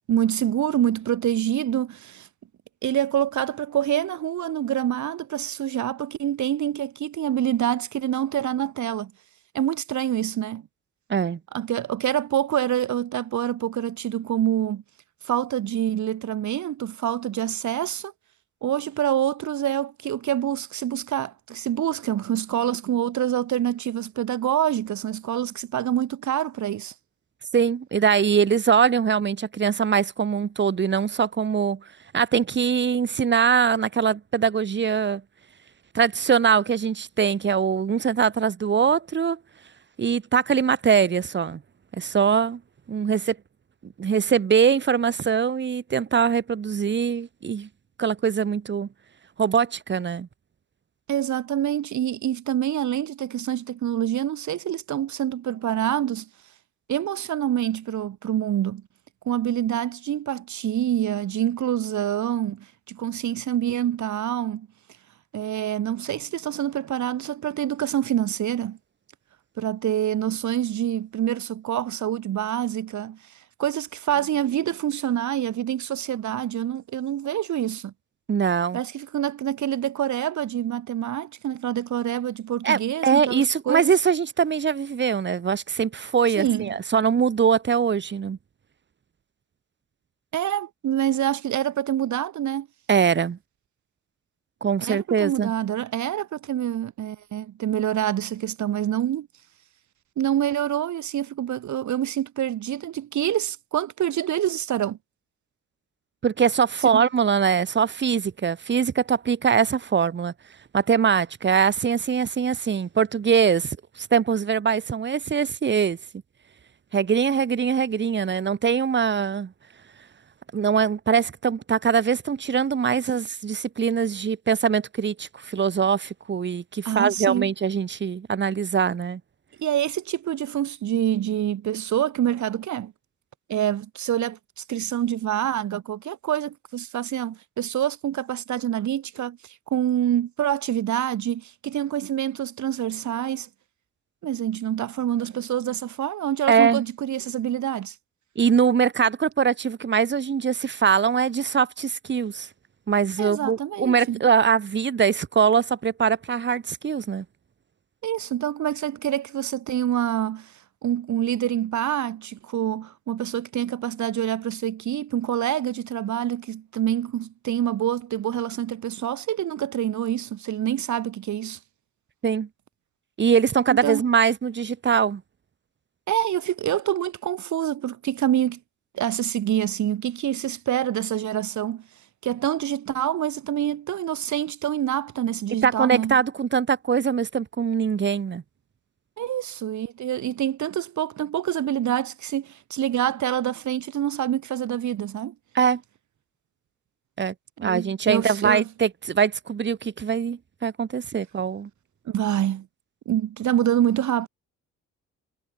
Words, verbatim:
muito seguro, muito protegido. Ele é colocado para correr na rua, no gramado, para se sujar, porque entendem que aqui tem habilidades que ele não terá na tela. É muito estranho isso, né? É. O que era pouco era, até agora pouco era tido como falta de letramento, falta de acesso. Hoje, para outros, é o que, o que é bus que se busca, que se busca. São escolas com outras alternativas pedagógicas, são escolas que se paga muito caro para isso. Sim, e daí eles olham realmente a criança mais como um todo e não só como, ah, tem que ensinar naquela pedagogia tradicional que a gente tem, que é o um sentado atrás do outro e taca ali matéria só. É só um rece receber informação e tentar reproduzir e aquela coisa muito robótica, né? Exatamente. E, e também, além de ter questões de tecnologia, não sei se eles estão sendo preparados emocionalmente para o mundo, com habilidades de empatia, de inclusão, de consciência ambiental. É, não sei se eles estão sendo preparados para ter educação financeira, para ter noções de primeiro socorro, saúde básica, coisas que fazem a vida funcionar e a vida em sociedade. Eu não, eu não vejo isso. Não. Parece que fica na, naquele decoreba de matemática, naquela decoreba de português, É, é naquelas isso, mas coisas. isso a gente também já viveu, né? Eu acho que sempre foi assim, Sim, só não mudou até hoje, né? mas eu acho que era para ter mudado, né? Era, com Era para ter certeza. mudado, era era para ter, me- é, ter melhorado essa questão, mas não, não melhorou, e assim eu fico, eu, eu me sinto perdida de que eles, quanto perdido eles estarão. Porque é só Se eu- fórmula, né? É só física. Física, tu aplica essa fórmula. Matemática, é assim, assim, assim, assim. Português, os tempos verbais são esse, esse, esse. Regrinha, regrinha, regrinha, né? Não tem uma. Não é... Parece que tão, tá, cada vez estão tirando mais as disciplinas de pensamento crítico, filosófico e que Ah, faz sim. realmente a gente analisar, né? E é esse tipo de, fun- de, de pessoa que o mercado quer. É, se olhar para descrição de vaga, qualquer coisa que você faça, assim, ó, pessoas com capacidade analítica, com proatividade, que tenham conhecimentos transversais, mas a gente não está formando as pessoas dessa forma, onde elas vão É. adquirir essas habilidades? E no mercado corporativo que mais hoje em dia se falam é de soft skills. Mas o, o mer- Exatamente. a a vida, a escola só prepara para hard skills, né? Isso. Então, como é que você vai querer que você tenha uma, um, um líder empático, uma pessoa que tenha capacidade de olhar para sua equipe, um colega de trabalho que também cons- tem uma boa, tem boa relação interpessoal, se ele nunca treinou isso, se ele nem sabe o que que é isso? Sim. E eles estão cada vez Então, mais no digital. é, eu fico, eu tô muito confusa por que caminho que, a se seguir, assim, o que que se espera dessa geração, que é tão digital, mas também é tão inocente, tão inapta nesse E tá digital, né? conectado com tanta coisa ao mesmo tempo com ninguém, né? Isso, e, e tem tantas pouco, tem poucas habilidades que se desligar a tela da frente, eles não sabem o que fazer da vida, sabe? É, é. A Eu, gente eu, ainda vai eu, ter, que- vai descobrir o que que vai, vai acontecer. Qual... vai. Tá mudando muito rápido.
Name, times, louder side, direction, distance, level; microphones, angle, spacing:
voice 1, 0.1-2.3 2.8-9.1 9.5-10.6 11.5-14.8 15.2-18.1 18.6-26.9 51.1-56.3 56.9-58.8 59.3-64.7 65.3-68.8 69.6-73.2 73.6-77.9 78.7-83.9 86.4-86.7 90.3-92.7 94.8-99.3 100.2-105.0 106.9-107.1 126.8-127.5 129.6-132.9 133.5-139.4 139.7-143.5 144.2-147.9 153.2-154.2 158.0-160.5 160.8-171.6 173.7-174.0 176.1-178.6 178.9-181.8 182.2-186.2 189.2-195.3 197.6-198.7 202.1-202.7 203.1-204.3, right 11 dB, 70° right, 4.7 m, -26 dB
voice 2, 27.5-31.8 32.1-35.2 35.9-39.4 40.0-41.6 41.9-42.6 42.9-43.4 44.0-47.7 48.0-48.9 49.4-50.3 78.3-78.8 82.6-88.4 92.9-93.4 94.6-95.5 106.2-110.3 110.7-116.0 116.9-119.5 120.5-129.2 146.5-146.8 148.4-152.5 152.9-157.2 172.2-172.5 173.2-175.2 185.6-188.4 195.5-195.8 197.2-201.7, right 7 dB, 35° right, 1.3 m, -22 dB
cardioid pair, 90°, 30 cm